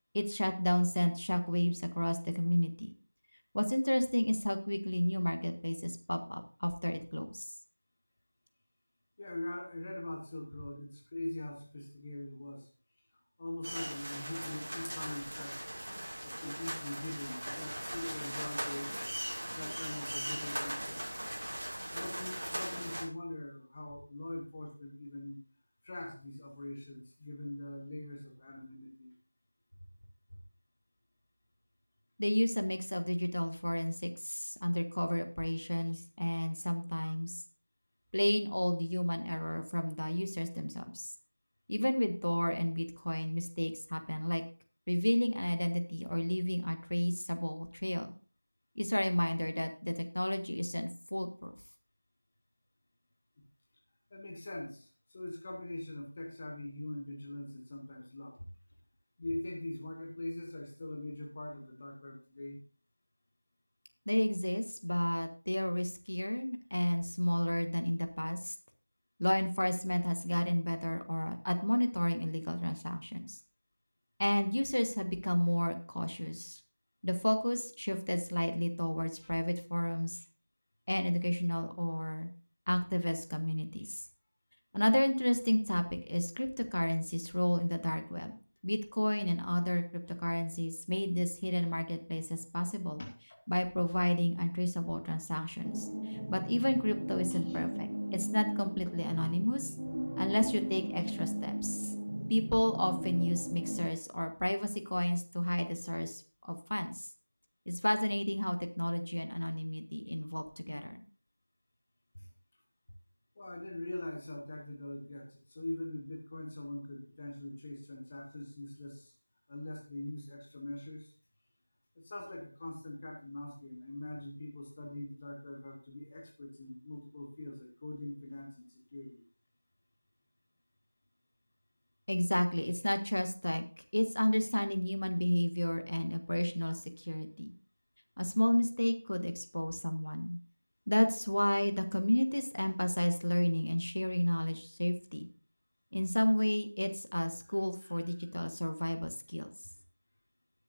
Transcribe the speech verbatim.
Its shutdown sent shockwaves across the community. What's interesting is how quickly new marketplaces pop up after it closed. Yeah, I ra- I read about Silk Road. It's crazy how sophisticated it was. Almost like an legitimate e-commerce site, but completely hidden. I guess people are drawn to that kind of forbidden access. It also, it also makes me wonder how law enforcement even tracks these operations, given the layers of anonymity. They use a mix of digital forensics, undercover operations, and sometimes plain old human error from the users themselves. Even with Tor and Bitcoin, mistakes happen, like revealing an identity or leaving a traceable trail. It's a reminder that the technology isn't foolproof. That makes sense. So it's a combination of tech savvy, human vigilance, and sometimes luck. Do you think these marketplaces are still a major part of the dark web today? They exist, but they are riskier and smaller than in the past. Law enforcement has gotten better or at monitoring illegal transactions, and users have become more cautious. The focus shifted slightly towards private forums and educational or activist communities. Another interesting topic is cryptocurrency's role in the dark web. Bitcoin and other cryptocurrencies made these hidden marketplaces possible by providing untraceable transactions. But even crypto isn't perfect. It's not completely anonymous unless you take extra steps. People often use mixers or privacy coins to hide the source of funds. It's fascinating how technology and anonymity involved together. Wow, I didn't realize how technical it gets. So even with Bitcoin, someone could potentially trace transactions useless unless they use extra measures. It sounds like a constant cat and mouse game. I imagine people studying the dark web have to be experts in multiple fields like coding, finance, and security. Exactly. It's not just like it's understanding human behavior and operational security. A small mistake could expose someone. That's why the communities emphasize learning and sharing knowledge safety. In some way, it's a school for digital survival skills.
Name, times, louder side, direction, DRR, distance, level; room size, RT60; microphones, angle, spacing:
voice 1, 0.1-2.9 3.5-7.5 32.2-37.3 38.1-41.1 41.7-44.4 44.9-48.1 48.7-51.5 64.1-68.5 69.2-73.4 74.2-76.6 77.0-80.2 80.9-82.3 82.7-84.0 84.7-88.4 88.6-89.8 90.2-93.0 93.5-99.7 100.2-101.9 102.3-106.2 106.5-107.1 107.7-111.0 132.1-133.6 133.9-137.5 138.2-140.4 140.9-145.3 145.9-149.5, left 1 dB, 60° left, 7 dB, 1.5 m, -32 dB
voice 2, 9.2-12.7 13.4-15.6 16.2-18.9 19.5-21.1 21.9-25.4 25.8-29.1 53.4-53.5 54.1-58.3 59.2-62.7 93.0-93.1 97.3-97.6 112.2-112.3 113.3-119.1 119.5-121.1 121.9-129.2 147.8-147.9 148.2-148.3, left 1 dB, 15° left, -1 dB, 1.1 m, -42 dB
rain in backyard, 13.6-23.0, right 1 dB, 35° right, 2.6 m, -39 dB
sound 1, 95.6-103.9, right 1 dB, 60° right, 0.5 m, -37 dB
19.0 x 6.8 x 2.6 m, 0.37 s
figure-of-eight pair, 175°, 0 cm